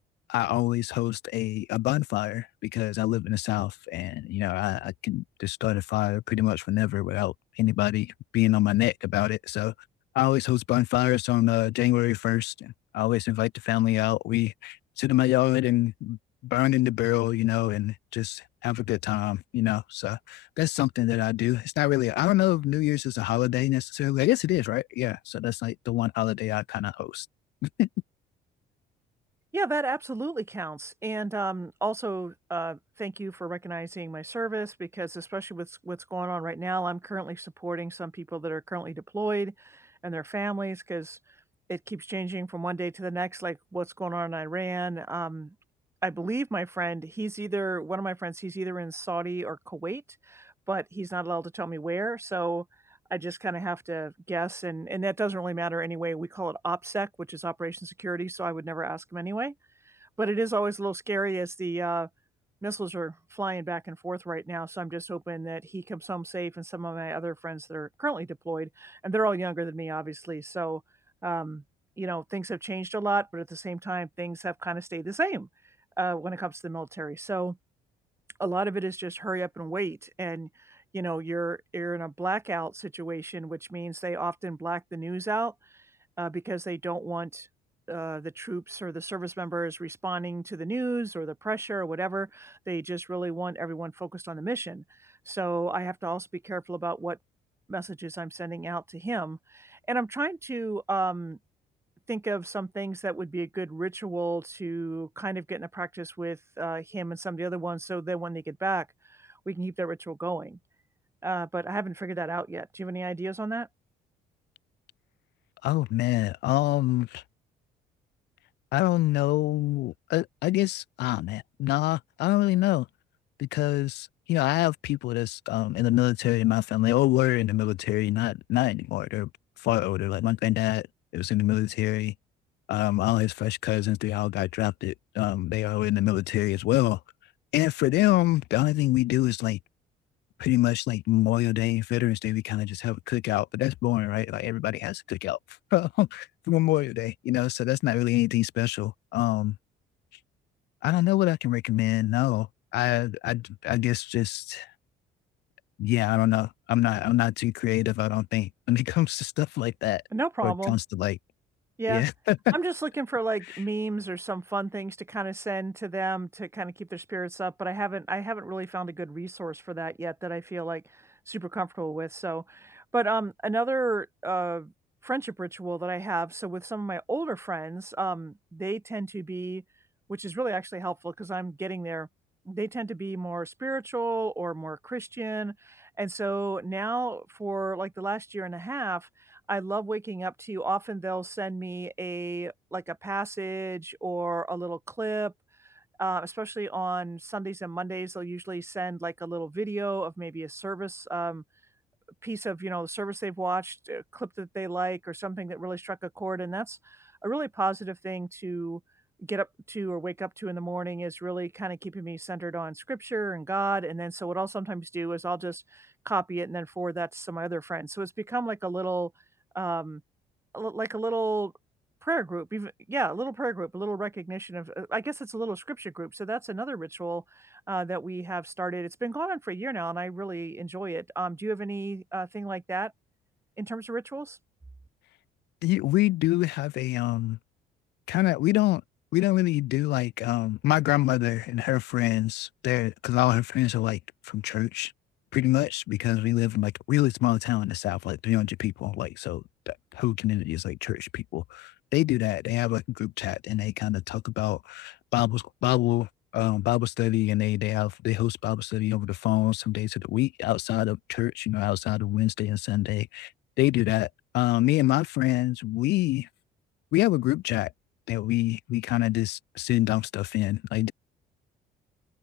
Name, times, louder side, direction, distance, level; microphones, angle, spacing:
voice 1, 0.3-9.7 10.1-16.2 16.4-27.3 27.6-27.9 115.6-117.2 118.7-122.9 123.4-129.3 129.6-130.9 131.1-132.1 132.7-137.0 137.5-139.6 140.4-145.4 145.7-149.6 150.8-152.5 152.7-154.7 155.8-160.0 160.4-161.2 161.9-162.6 235.6-237.4 238.1-238.8 239.1-244.0 244.2-244.9 245.3-263.3 263.6-264.1 264.3-266.3 266.9-267.7 268.1-270.9, left 17 dB, 80° left, 5.8 m, -26 dB
voice 2, 29.5-41.2 41.7-45.5 46.0-52.6 53.1-59.5 59.9-62.1 62.6-70.8 71.2-71.6 72.0-75.5 76.0-77.6 78.4-85.9 86.2-87.5 87.9-97.2 97.7-101.4 102.1-110.6 111.2-113.7 160.1-160.8 161.8-162.0 162.5-174.7 175.0-179.6 180.1-182.1 182.5-195.3 195.6-201.4 202.2-208.8 209.2-219.1 219.5-220.0 220.5-221.5 222.0-232.9 233.6-234.4, right 2 dB, 15° right, 4.1 m, -32 dB
cardioid pair, 110°, 17 cm